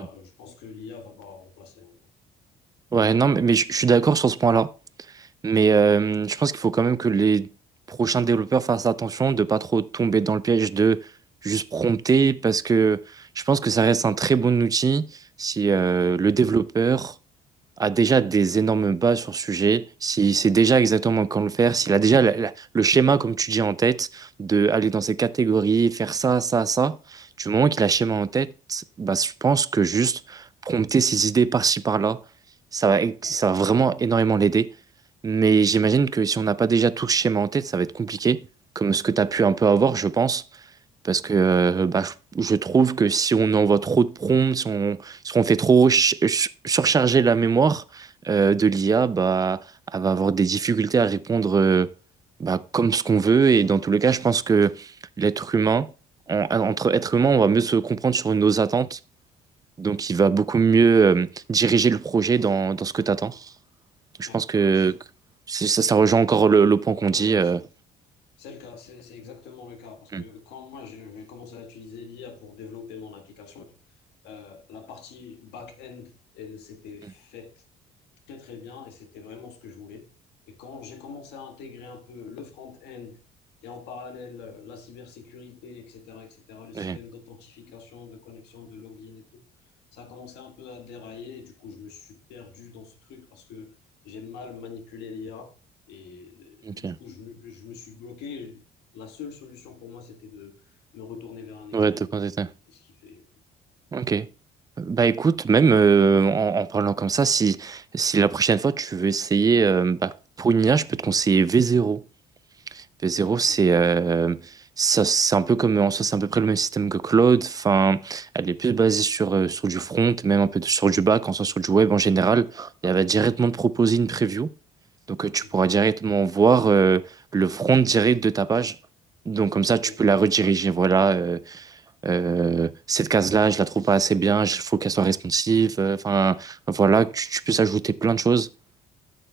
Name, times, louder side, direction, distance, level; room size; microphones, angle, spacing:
voice 1, 0.0-2.0 16.0-16.1 29.9-30.1 33.2-33.3 39.4-39.5 59.8-60.0 64.2-64.4 64.7-65.0 66.0-66.3 67.1-67.6 68.4-73.6 74.2-77.6 78.3-80.1 80.5-83.2 83.6-89.4 89.9-93.7 94.0-95.6 95.9-98.7 98.9-102.3 102.7-103.3 113.1-113.9 125.4-125.7 129.8-130.0, left 5 dB, 85° left, 1.5 m, -43 dB
voice 2, 2.9-4.7 5.1-7.5 7.9-11.1 11.4-17.1 17.8-30.2 30.6-32.2 32.7-34.7 35.2-38.5 38.8-40.4 41.0-51.9 52.4-55.9 56.3-59.0 59.8-63.5 64.2-65.0 65.5-67.6 70.1-70.2 86.8-87.0 96.7-97.0 101.7-102.5 103.9-104.3 104.8-112.0 112.7-124.5 125.1-128.8 129.3-131.8 132.0-138.5, right 5 dB, 20° right, 0.4 m, -21 dB
12.5 x 6.6 x 2.2 m
cardioid pair, 110°, 17 cm